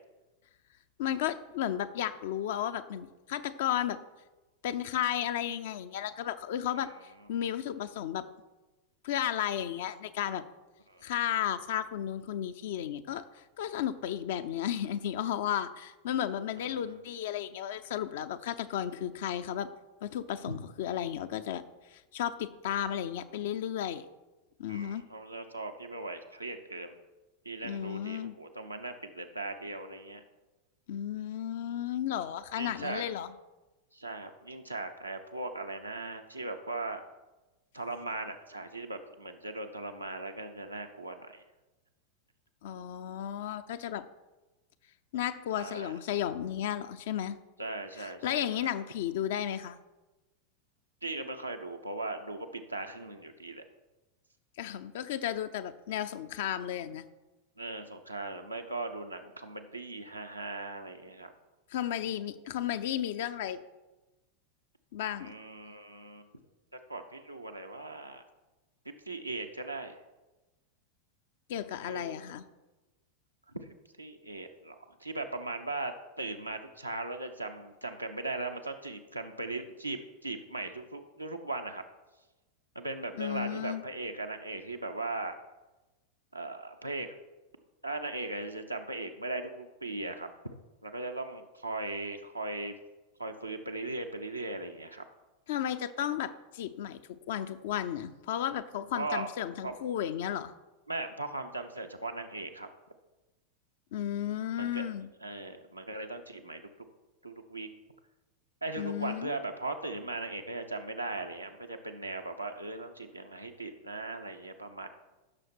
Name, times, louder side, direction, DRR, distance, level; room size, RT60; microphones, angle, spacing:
voice 1, 1.0-4.0 4.6-6.9 7.3-8.3 9.0-10.4 11.0-19.7 20.0-21.6 21.9-24.0 24.6-25.0 27.6-28.3 30.9-33.3 42.6-44.0 45.1-47.4 48.0-49.8 54.6-57.1 61.7-63.6 64.9-65.3 71.5-72.4 83.2-83.8 95.5-100.5 103.9-105.1 108.8-109.3, left 10 dB, 55° left, 10 dB, 0.6 m, -33 dB
voice 2, 16.5-16.9 20.5-20.6 24.7-26.9 27.4-30.2 32.6-33.0 33.9-37.0 37.7-41.4 45.5-45.9 47.6-48.7 51.0-53.6 57.6-61.3 65.2-66.3 66.7-68.2 68.8-70.0 71.8-72.2 74.0-81.8 82.7-85.3 86.3-87.1 87.8-90.3 90.8-92.7 93.2-95.0 98.9-99.3 99.6-99.7 100.9-102.7 104.6-104.9 105.2-106.6 107.2-107.7 108.6-114.9, right 2 dB, 85° right, 4 dB, 1.0 m, -38 dB
15.0 x 6.5 x 4.4 m, 1.1 s
figure-of-eight pair, 90°, 0 cm